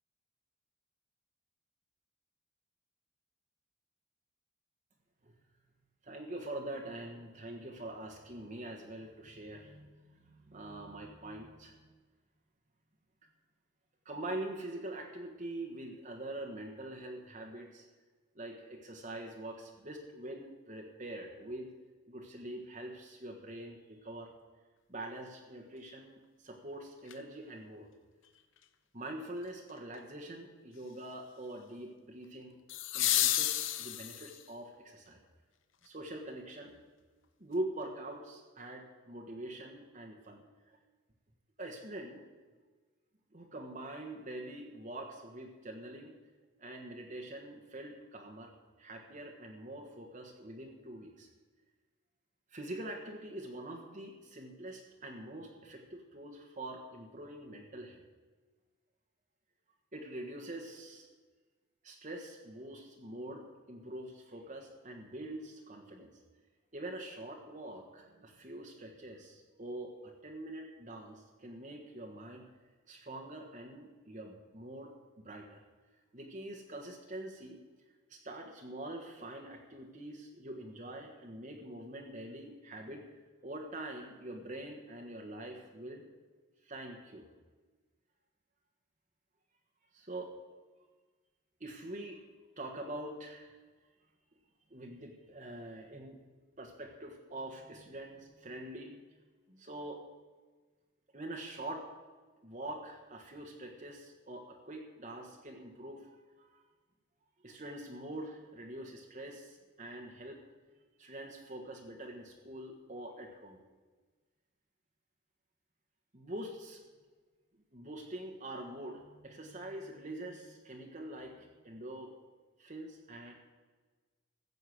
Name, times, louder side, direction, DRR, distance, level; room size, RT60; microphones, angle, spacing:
voice 1, 6.0-11.9 14.0-17.8 18.3-21.7 22.1-24.3 24.9-27.9 28.9-32.6 32.9-35.2 35.8-36.7 37.4-40.8 41.6-42.2 43.3-46.2 46.6-48.5 48.8-51.3 52.5-58.0 59.9-61.1 61.8-66.1 66.7-72.4 72.9-75.6 76.1-77.6 78.1-83.1 83.4-86.0 86.6-87.3 89.9-90.3 91.6-92.2 92.6-93.5 94.7-96.2 96.6-99.0 99.5-100.0 101.1-101.9 102.4-106.1 106.4-106.6 107.4-110.4 111.0-113.6 116.1-116.8 117.7-122.1 122.6-123.3, right 1 dB, 35° right, 1 dB, 1.4 m, -44 dB
sound 1, 27.1-27.2 32.7-34.5 36.7-36.8, left 13 dB, 65° left, 0.8 m, -31 dB
15.0 x 7.8 x 7.7 m, 1.3 s
head